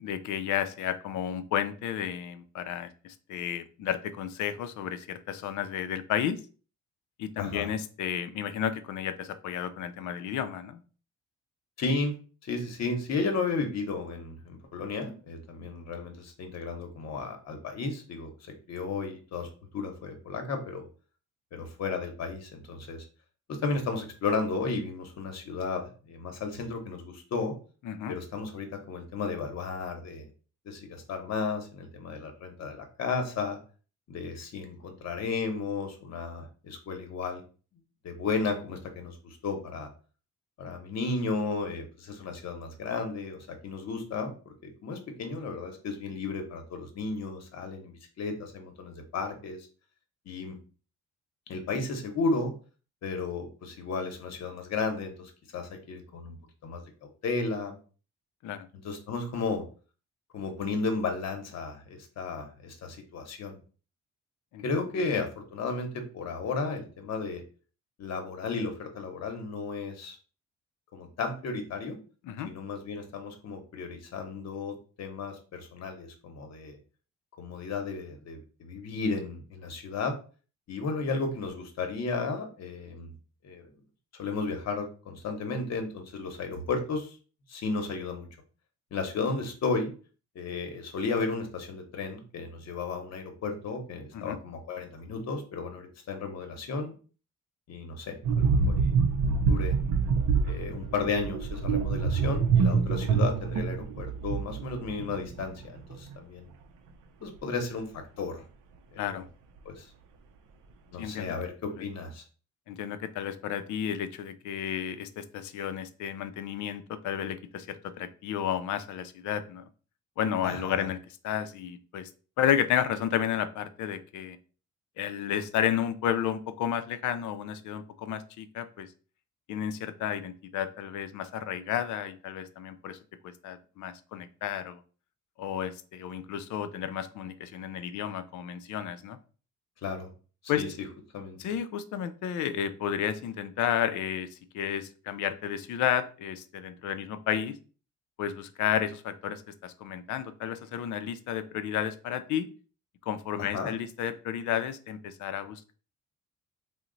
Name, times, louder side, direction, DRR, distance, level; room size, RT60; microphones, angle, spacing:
voice 1, 0.0-6.4 7.2-10.8 27.8-28.1 58.4-58.7 64.5-64.6 72.2-72.5 94.1-94.4 109.0-109.3 111.0-111.4 112.7-119.6 120.2-122.1 122.4-124.4 125.0-128.9 129.5-133.0 133.2-134.8 135.4-139.2 140.5-140.6 141.4-147.6 148.2-152.5 153.1-155.7, left 9 dB, 75° left, 11 dB, 0.5 m, -32 dB
voice 2, 7.4-7.7 11.8-12.1 12.4-18.3 18.7-20.9 21.5-23.0 23.5-27.5 28.1-30.3 30.7-33.6 34.1-37.4 38.0-39.9 40.6-49.7 50.3-50.6 51.5-52.5 53.0-56.4 56.6-57.8 58.8-59.6 60.3-63.6 64.6-67.4 68.0-70.2 70.9-72.0 72.4-76.8 77.4-80.1 80.7-83.1 83.4-83.7 84.2-87.2 87.5-88.3 88.9-89.9 90.3-96.9 97.7-99.0 99.5-99.8 100.4-106.5 107.2-108.4 108.9-109.2 109.6-109.9 110.9-112.2 120.4-120.9 139.8-140.1 140.6-140.7 141.1-141.4 153.4-153.7, left 4 dB, 60° left, 5 dB, 0.9 m, -34 dB
sound 1, 98.2-105.7 105.9-106.1, right 5 dB, 80° right, 0.5 m, -26 dB
2.9 x 2.1 x 3.8 m, 0.38 s
cardioid pair, 90°, 30 cm